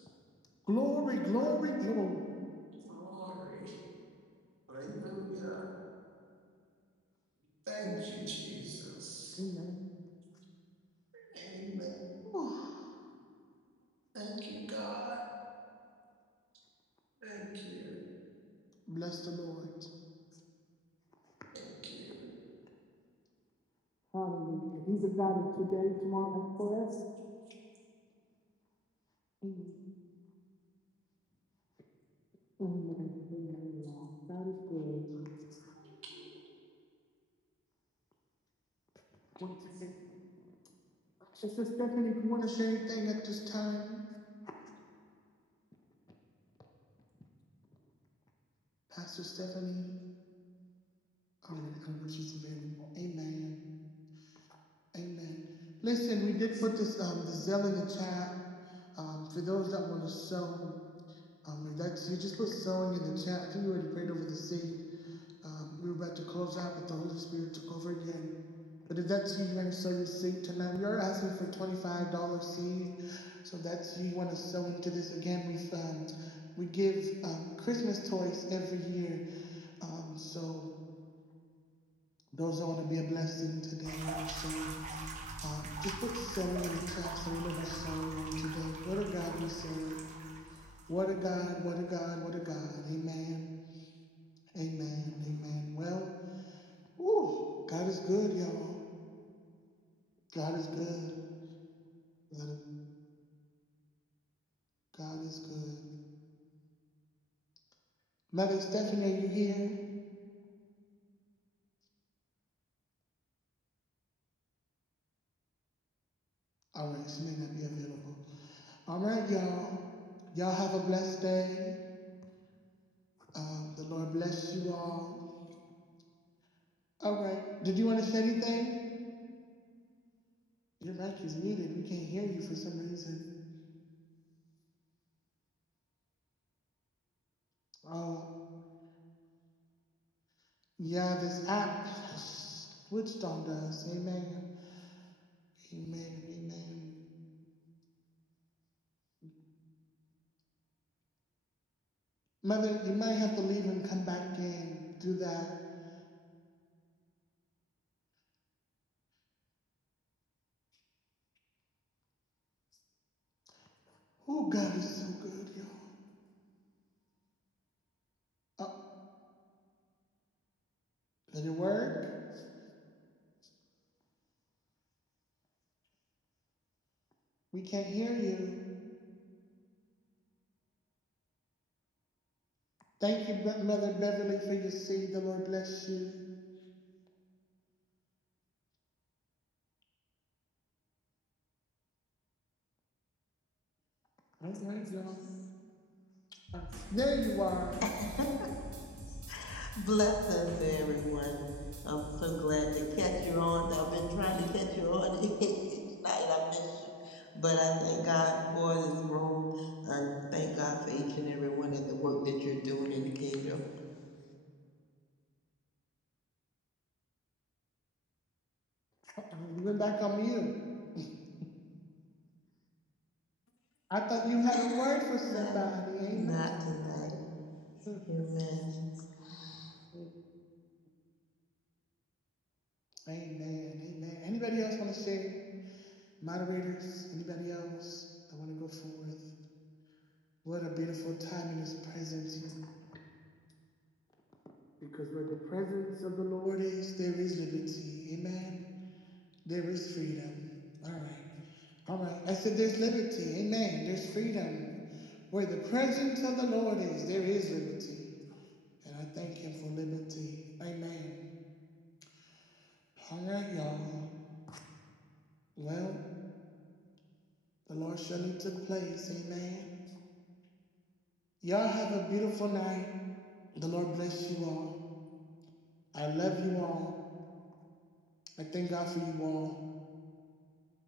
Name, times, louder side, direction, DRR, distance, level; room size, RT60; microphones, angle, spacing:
voice 1, 0.7-2.2 7.8-8.0 9.4-9.8 12.3-12.9 18.9-19.7 24.1-26.9 29.4-29.8 32.6-35.0 39.4-39.9 41.3-44.0 48.9-49.9 51.4-53.6 54.9-55.4 55.8-58.3 58.9-60.7 61.4-68.3 68.9-80.7 82.3-90.0 90.9-93.5 93.7-93.9 94.5-96.1 96.3-96.6 97.0-97.4 97.7-98.8 100.3-101.2 102.3-102.6 104.9-105.8 108.3-109.7 116.7-119.8 120.3-121.7 123.3-125.2 127.0-128.8 130.8-133.3 137.8-138.3 140.8-144.9 145.6-146.9 149.2-149.3 152.4-155.5 164.3-165.8 168.6-168.7 171.3-172.0 177.5-178.6 183.0-186.2 194.4-195.3 196.5-197.8 219.3-220.5 221.0-221.1 221.4-221.5 223.9-226.4 227.9-228.0 229.9-230.1 233.1-235.4 235.7-235.9 236.2-239.1 240.5-242.7 244.8-248.6 249.5-250.5 250.8-251.2 251.5-258.1 258.8-261.3 263.0-264.0 264.5-264.6 265.6-266.0 267.7-269.7 271.4-272.9 273.5-274.8 275.9-276.9 278.4-279.6, left 1 dB, 15° left, 2 dB, 0.6 m, -36 dB
voice 2, 1.4-2.2 2.7-3.8 4.7-5.7 7.7-9.4 11.1-12.0 14.1-15.2 17.2-18.0 21.5-22.3 35.8-36.4, right 1 dB, 60° right, -2 dB, 1.8 m, -43 dB
Saw for stones cooled with water, 83.8-91.4, right 3 dB, 30° right, 0.6 m, -43 dB
sound 1, 196.5-204.5, right 1 dB, 90° right, 1.5 m, -46 dB
voice 3, 197.8-198.5 199.3-201.4 201.8-213.6 224.5-224.7 225.2-225.8 226.1-227.2 228.1-228.9 229.2-229.7, left 1 dB, 65° left, 3 dB, 1.0 m, -33 dB
11.5 x 7.2 x 4.6 m, 2.2 s
head